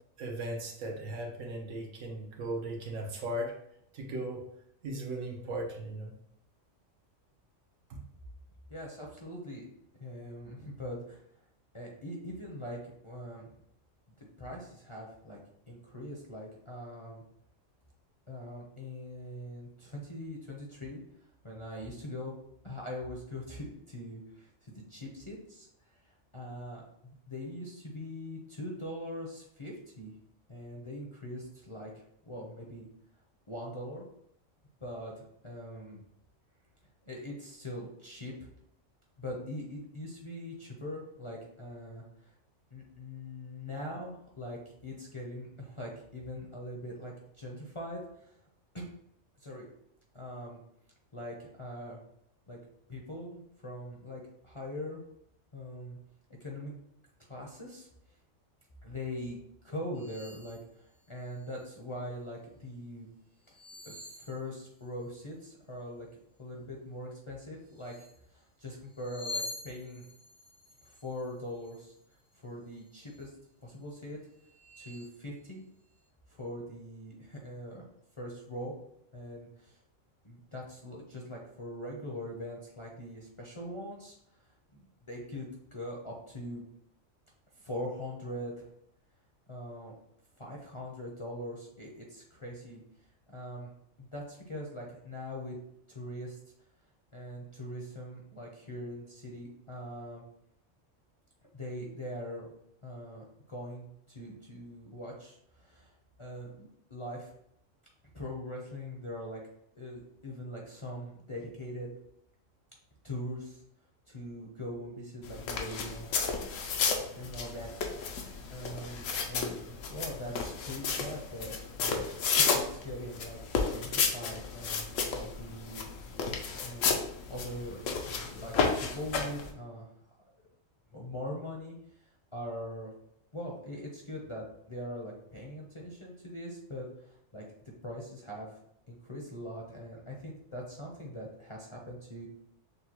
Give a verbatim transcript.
events that happen and they can go, they can afford to go, is really important, you know. Yes, absolutely. Um, but uh, e- even like um, the prices have like increased. Like um, um, in twenty twenty-three, when I used to go, I always go to to to the cheap seats. Uh, they used to be two dollars fifty, and they increased like well maybe one dollar, but um, it, it's still cheap. But it, it used to be cheaper. Like uh, n- now, like it's getting like even a little bit like gentrified. Sorry, um, like uh, like people from like higher um, economic classes, they go there like, and that's why like the first row seats are like a little bit more expensive. Like just compare like paying four dollars for the cheapest possible seat to fifty for the uh, first row, and that's l- just like for regular events. Like the special ones, they could go up to four hundred, uh, five hundred dollars. It, it's crazy. Um, that's because like now with tourists and tourism like here in the city, uh, they they are uh, going to to watch uh, live pro wrestling. There are like uh, even like some dedicated tours to go and visit like the arena and all that. Um, and yeah, that's pretty sad that it's getting like unified and all the and all the like people with uh, more money are well. I it's good that they are like paying attention to this, but like the prices have increased a lot, and I think that's something that has happened to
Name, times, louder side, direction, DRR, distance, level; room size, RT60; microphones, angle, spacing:
voice 1, 0.2-3.5 3.9-4.4 4.8-6.1, right 1 dB, 75° right, 0 dB, 1.2 m, -37 dB
voice 2, 8.7-9.6 9.9-11.2 11.7-12.8 13.0-13.5 14.2-15.4 15.7-17.2 18.3-21.0 21.4-22.3 22.6-25.7 26.0-30.1 30.5-32.9 33.5-34.1 34.8-36.0 37.1-38.3 39.2-42.3 42.7-48.4 48.7-48.8 49.4-49.7 50.1-50.6 51.1-52.0 52.5-52.6 52.9-55.0 55.5-56.0 56.4-56.7 57.2-57.9 58.8-59.4 59.6-63.1 63.8-66.1 66.4-67.9 68.3-70.0 70.8-71.9 72.4-73.3 73.6-74.2 74.8-75.6 76.3-77.8 78.2-78.7 79.1-79.8 80.2-84.2 84.7-86.6 87.6-88.7 89.5-90.0 90.4-92.8 93.3-93.7 94.0-95.5 95.9-96.4 97.1-100.2 101.5-102.5 102.8-107.3 108.1-109.4 109.7-111.9 113.0-113.6 114.1-116.1 117.1-118.0 118.5-125.9 126.6-127.0 127.3-128.5 128.8-129.9 130.9-131.8 132.3-132.9 133.3-137.4 137.8-138.5 138.9-142.3, left 1 dB, 30° left, -3 dB, 0.6 m, -42 dB
sound 1, 59.9-60.6 61.1-61.8 63.4-65.0 67.7-68.2 68.9-72.4 72.8-73.3 73.8-73.9 74.4-75.2, left 3 dB, 15° right, 0.5 m, -46 dB
sound 2, 115.2-129.5, left 5 dB, 80° left, 1.0 m, -32 dB
6.5 x 2.3 x 2.9 m, 0.74 s
omnidirectional pair, 1.4 m